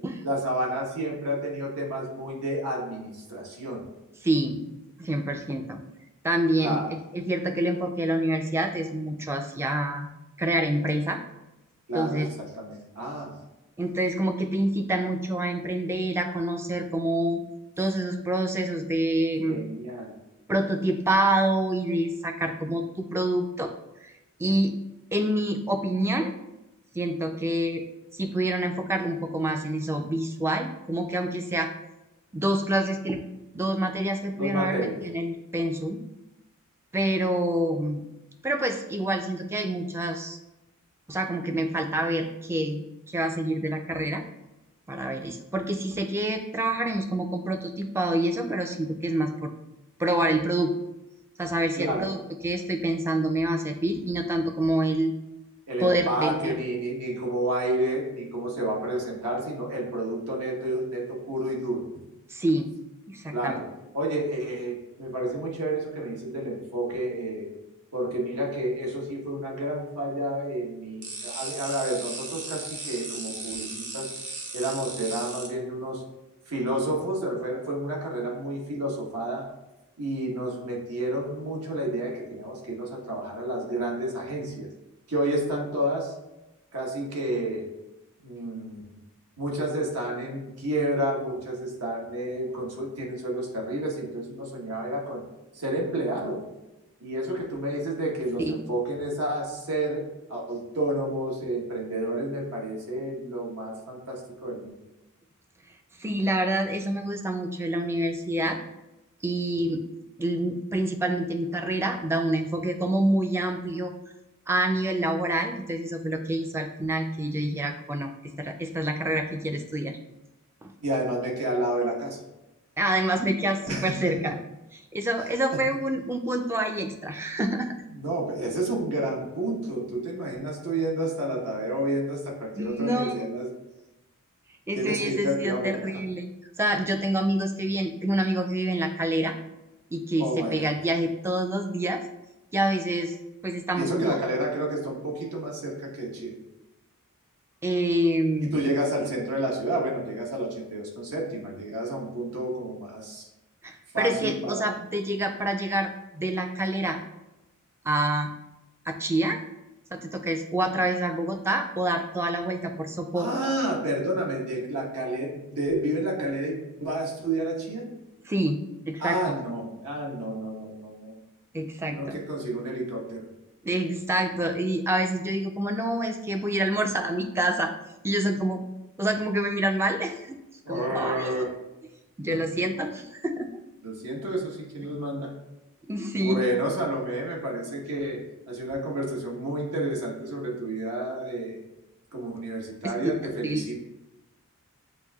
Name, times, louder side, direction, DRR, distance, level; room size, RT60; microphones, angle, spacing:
voice 1, 0.2-3.8 6.6-6.8 11.9-13.3 19.5-20.1 34.4-35.0 51.7-52.2 55.7-61.8 63.3-63.7 63.9-67.5 67.9-74.1 74.5-76.0 76.5-79.5 80.0-84.7 85.1-86.1 86.7-87.7 88.2-89.0 89.4-95.2 95.5-96.4 97.0-104.8 120.8-122.2 123.7-124.3 125.2-125.6 127.9-133.5 134.7-136.0 140.2-140.7 143.7-146.3 148.4-153.3 153.9-154.7 163.1-167.9 169.0-171.2 171.8-173.2 180.6-181.4 182.3-182.4 183.8-185.3 186.1-188.2 188.5-191.6 192.1-193.8, right 1 dB, 85° right, -2 dB, 1.2 m, -30 dB
voice 2, 4.2-4.6 5.0-5.8 6.2-10.1 10.4-11.2 11.9-12.3 13.8-17.4 17.8-19.6 20.5-23.7 24.0-24.1 24.4-24.8 25.1-26.3 26.9-27.9 28.1-31.7 32.3-33.2 33.5-36.0 36.9-38.0 38.4-40.4 41.1-44.2 44.9-49.5 50.0-50.7 51.4-55.1 55.8-56.6 62.3-62.7 63.1-63.6 98.5-98.6 106.0-108.6 109.2-109.8 110.2-113.9 114.5-120.0 120.6-120.7 122.8-124.4 124.7-127.7 132.5-133.2 134.7-136.3 136.6-139.4 139.9-142.0 142.5-143.1 143.4-144.2 147.6-148.5 153.6-157.0 157.8-158.3 158.9-159.4 159.9-163.3 168.3-169.4 171.5-172.2 173.6-177.7 178.0-178.6 179.0-180.4 180.7-181.3 182.2-183.5 185.9-186.4 193.0-193.1 193.4-193.7, right 1 dB, 10° right, 5 dB, 0.4 m, -27 dB
sound 1, 71.0-75.5, right 3 dB, 35° right, 0.7 m, -36 dB
7.9 x 2.6 x 2.3 m, 0.97 s
head